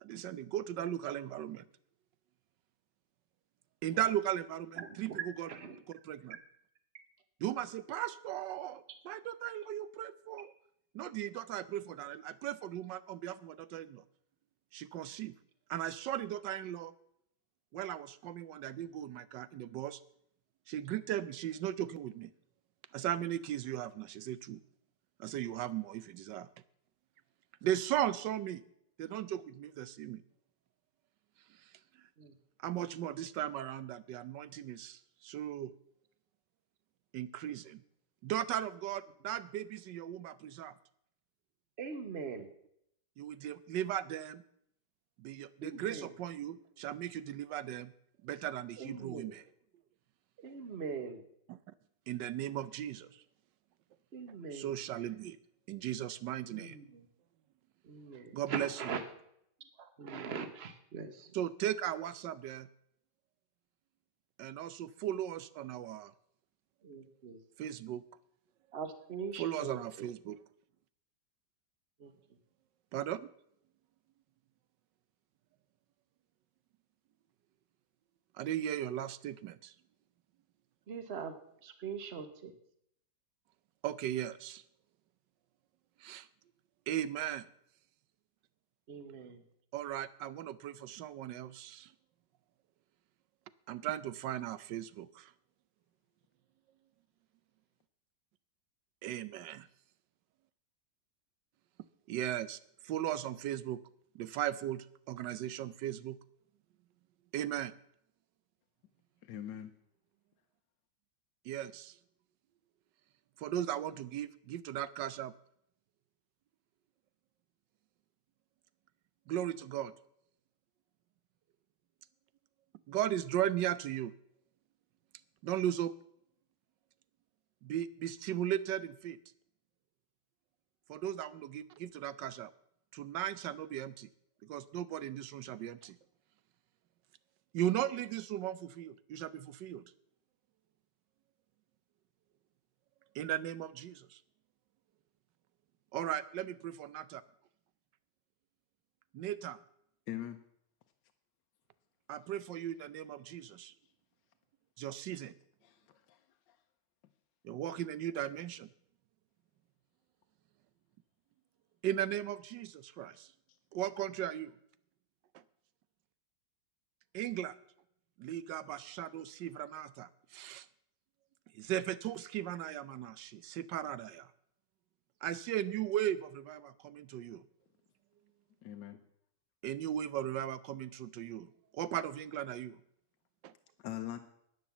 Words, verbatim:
Listen, go to that local environment. In that local environment, three people got, got pregnant. The woman said, Pastor, my daughter-in-law you prayed for. Not the daughter I prayed for, that I prayed for the woman on behalf of my daughter-in-law. She conceived. And I saw the daughter-in-law while I was coming one day. I didn't go in my car, in the bus. She greeted me. She's not joking with me. I said, how many kids do you have now? She said, two. I said, you have more if you desire. The son saw me. They don't joke with me if they see me. How much more this time around that the anointing is so increasing. Daughter of God, that babies in your womb are preserved. Amen. You will deliver them. The, the grace upon you shall make you deliver them better than the Amen. Hebrew women. Amen. In the name of Jesus. Amen. So shall it be. In Jesus' mighty name. Amen. God bless you. Amen. Yes. So take our WhatsApp there and also follow us on our okay. Facebook. Follow us on our Facebook. Okay. Pardon? I didn't hear your last statement. These are screenshotted. Okay, yes. Amen. Amen. All right, I'm going to pray for someone else. I'm trying to find our Facebook. Amen. Yes, follow us on Facebook, the Fivefold Organization Facebook. Amen. Amen. Yes. For those that want to give, give to that Cash App. Glory to God. God is drawing near to you. Don't lose hope. Be, be stimulated in faith. For those that want to give, give to that Cash App. Tonight shall not be empty, because nobody in this room shall be empty. You will not leave this room unfulfilled. You shall be fulfilled. In the name of Jesus. All right, let me pray for Nathan. Nathan. Amen. I pray for you in the name of Jesus. It's your season. You're walking a new dimension. In the name of Jesus Christ. What country are you? England. Liga Bashado Sivranata. Zefetuski Vanaya Manashi. Separadaya. I see a new wave of revival coming to you. Amen. A new wave of revival coming through to you. What part of England are you? Uh,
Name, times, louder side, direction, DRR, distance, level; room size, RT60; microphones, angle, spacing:
voice 1, 0.0-1.7 3.8-5.5 6.0-6.4 7.4-10.5 10.9-14.0 14.7-15.4 15.7-16.9 17.7-20.0 20.7-22.3 22.9-24.6 25.2-26.5 27.6-28.6 29.0-30.2 31.5-31.7 32.6-35.7 37.1-37.8 38.2-40.7 43.2-44.4 45.2-47.9 48.2-49.4 51.5-51.6 52.1-53.2 54.5-55.4 55.7-56.8 58.3-58.8 61.3-62.7 64.4-66.1 67.6-68.0 69.4-70.4 72.9-73.3 78.4-79.7 83.8-84.6 86.0-86.3 86.9-87.5 89.7-91.9 93.7-95.3 99.0-99.7 102.1-102.6 102.8-103.8 104.1-106.2 107.3-107.7 111.4-112.0 113.4-115.3 119.3-119.9 122.9-124.1 125.4-125.9 127.6-129.2 130.9-132.5 132.9-134.1 134.4-136.0 137.5-139.8 143.1-144.2 145.9-147.2 149.1-149.6 152.1-153.7 154.8-155.3 157.4-158.7 161.8-163.3 163.7-164.5 167.1-167.6 168.2-170.7 171.5-174.3 175.2-177.4 179.6-181.5 181.7-182.8 183.4-183.5, right 12 dB, 80° right, 16 dB, 1.3 m, -37 dB
voice 2, 4.8-5.2 5.5-5.8 6.3-6.4 32.2-32.4 41.8-42.5 45.6-46.1 48.8-49.3 50.4-51.2 54.1-54.8 56.5-57.0 57.8-59.0 59.8-61.3 66.8-67.4 68.7-70.1 72.0-72.1 80.9-81.4 81.6-82.5 88.9-89.4, right 6 dB, 40° right, 9 dB, 1.3 m, -42 dB
voice 3, 109.2-109.7 150.1-150.4 155.6-156.2 178.6-179.0 183.8-184.2, left 12 dB, 80° left, 7 dB, 1.4 m, -42 dB
11.0 x 9.8 x 7.2 m, 0.73 s
omnidirectional pair, 1.9 m